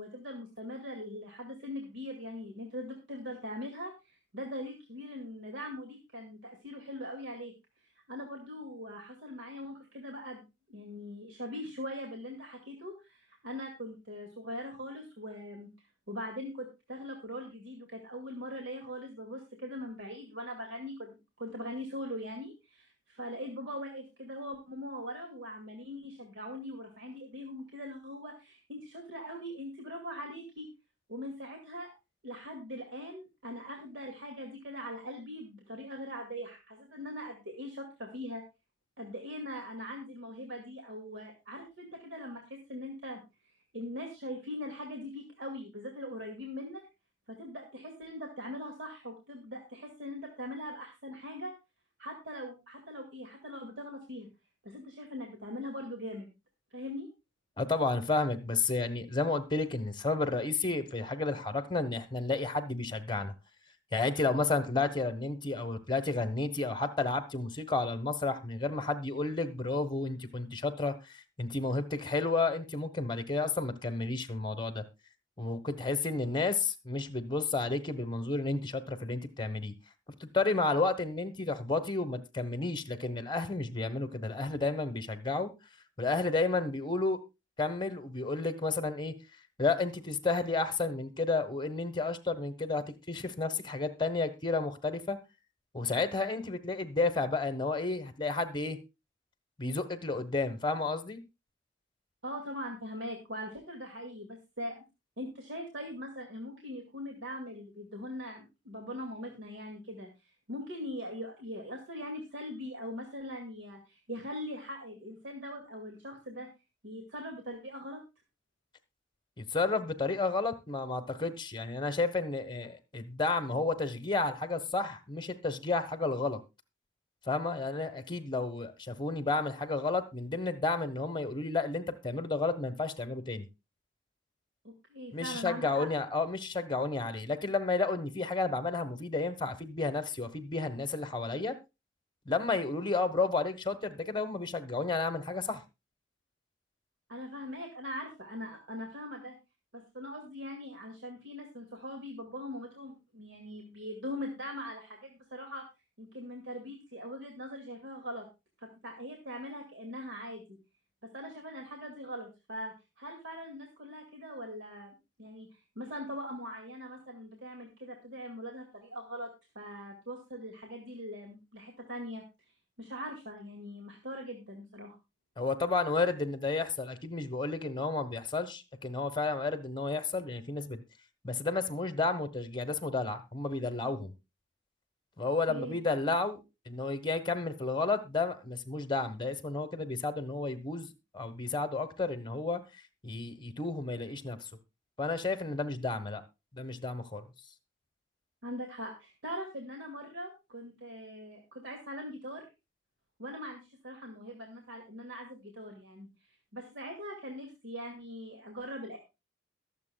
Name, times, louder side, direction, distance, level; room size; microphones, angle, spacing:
voice 1, 0.0-7.5 7.8-10.4 10.7-15.7 16.1-30.7 31.1-31.9 32.2-38.4 39.0-43.2 43.7-46.8 47.3-51.5 52.0-54.3 54.6-56.3 56.7-57.1 102.2-104.8 105.2-116.5 116.8-118.0 134.6-135.9 147.1-149.3 149.7-155.6 156.0-158.3 158.6-160.6 161.0-164.9 165.2-169.3 169.6-172.2 172.8-175.0 185.5-185.8 198.4-202.5 203.2-209.0, equal, 75° right, 2.2 m, -41 dB
voice 2, 57.6-63.3 63.9-74.8 75.4-79.7 80.2-85.5 86.0-87.2 87.6-89.1 89.6-95.2 95.7-98.8 99.6-101.2 119.4-126.4 127.3-133.4 135.1-141.6 142.3-145.6 175.4-180.8 181.2-184.1 185.2-186.4 186.7-190.9 191.1-192.6 193.0-194.5 195.0-196.2 196.5-197.2, left 3 dB, 25° left, 1.2 m, -32 dB
22.0 x 7.5 x 2.3 m
head